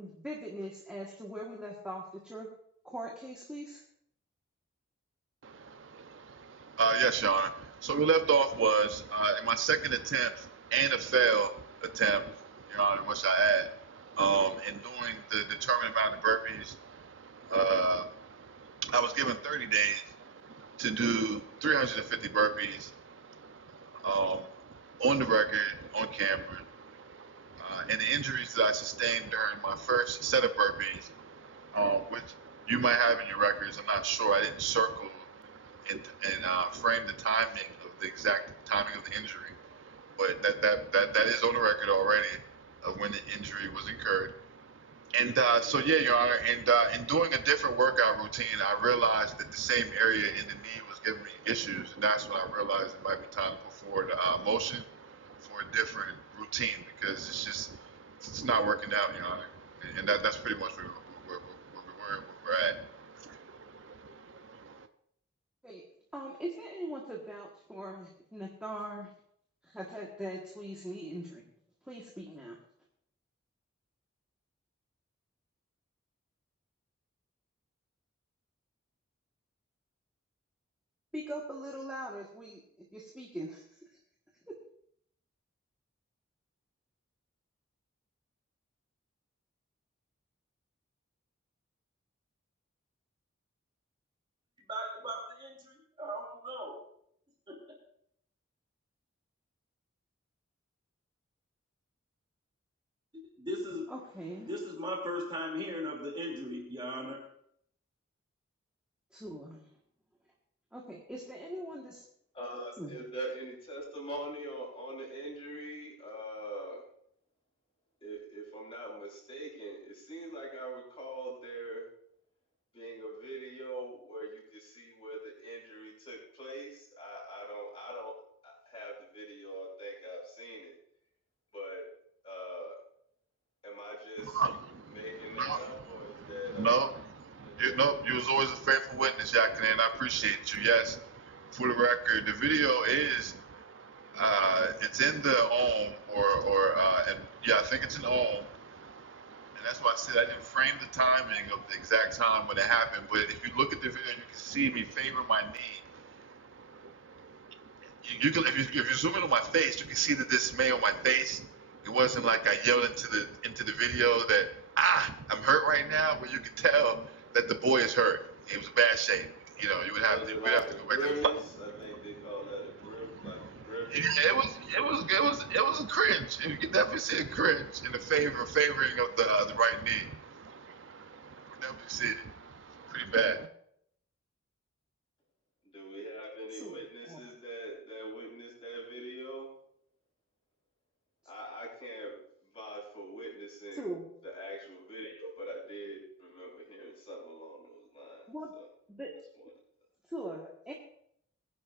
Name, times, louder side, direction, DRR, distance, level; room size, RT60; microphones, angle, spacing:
voice 1, 0.0-2.5 2.8-3.8 65.6-65.8 66.1-69.1 69.6-71.5 71.8-72.6 81.1-82.6 82.9-83.6 84.5-84.6 103.9-104.5 109.1-109.7 110.7-112.0 112.8-112.9 186.5-186.8 187.1-187.2 193.7-194.1 198.3-198.5 198.9-199.1 200.1-200.7, right 1 dB, 5° right, -4 dB, 1.4 m, -41 dB
voice 2, 5.4-64.9 134.2-170.2 170.4-170.6 170.9-171.0 172.2-172.3 172.8-172.9 173.2-183.5, right 6 dB, 65° right, 10 dB, 0.6 m, -30 dB
voice 3, 94.7-96.8 97.5-97.6 103.1-103.9 104.5-107.2, equal, 25° right, 0 dB, 2.8 m, -38 dB
voice 4, 112.3-116.8 118.0-121.9 122.7-128.1 128.4-130.7 131.5-131.8 132.2-132.7 133.6-134.4 134.9-136.7 137.4-137.8 170.0-174.0 185.6-189.5 191.2-192.2 192.5-193.9 194.2-198.2 198.5-198.7 199.4-199.5, right 1 dB, 25° left, -3 dB, 6.1 m, -42 dB
21.0 x 10.5 x 2.5 m, 0.68 s
head